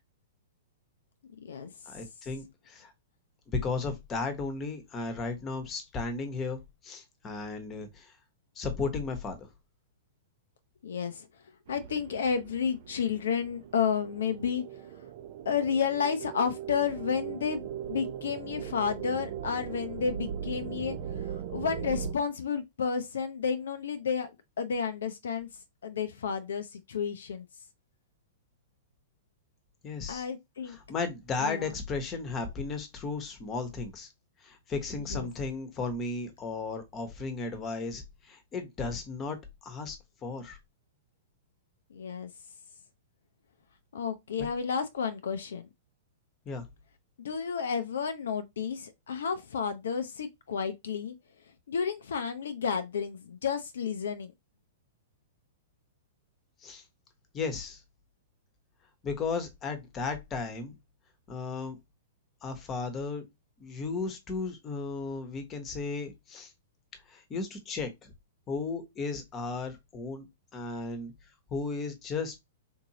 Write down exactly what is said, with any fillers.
I think Yes. because of that only, uh, right now I'm standing here and uh, supporting my father. Yes. I think every children uh, maybe uh, realize after when they became a father or when they became a one responsible person, then only they uh, they understands uh, their father's situations. Yes. I think, My dad yeah. expression happiness through small things, fixing Yes. something for me or offering advice. It does not ask for. Yes. Okay, But I will ask one question. yeah, Do you ever notice how fathers sit quietly during family gatherings just listening? yes, because at that time, uh, our father used to, uh, we can say, used to check who is our own and who is just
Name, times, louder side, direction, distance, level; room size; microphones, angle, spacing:
voice 1, 1.9-2.9 3.5-8.1 8.6-9.5 29.8-30.2 30.7-34.1 34.4-40.0 40.2-40.6 46.5-46.7 56.6-56.8 57.3-57.8 59.0-60.7 61.3-61.8 62.4-63.2 63.6-66.5 67.1-68.1 68.5-70.3 70.5-71.1 71.5-72.4, left 4 dB, 25° left, 1.0 m, -35 dB
voice 2, 10.8-11.3 11.7-14.8 15.5-24.3 24.6-25.5 25.8-27.5 30.1-30.8 31.4-31.7 35.1-35.3 41.9-42.3 43.9-45.7 47.2-51.1 51.7-54.3, left 6 dB, 75° left, 0.5 m, -31 dB
sound 1, 11.7-22.1, right 9 dB, 50° right, 0.5 m, -39 dB
3.6 x 2.6 x 2.9 m
hypercardioid pair, 115°, 0 cm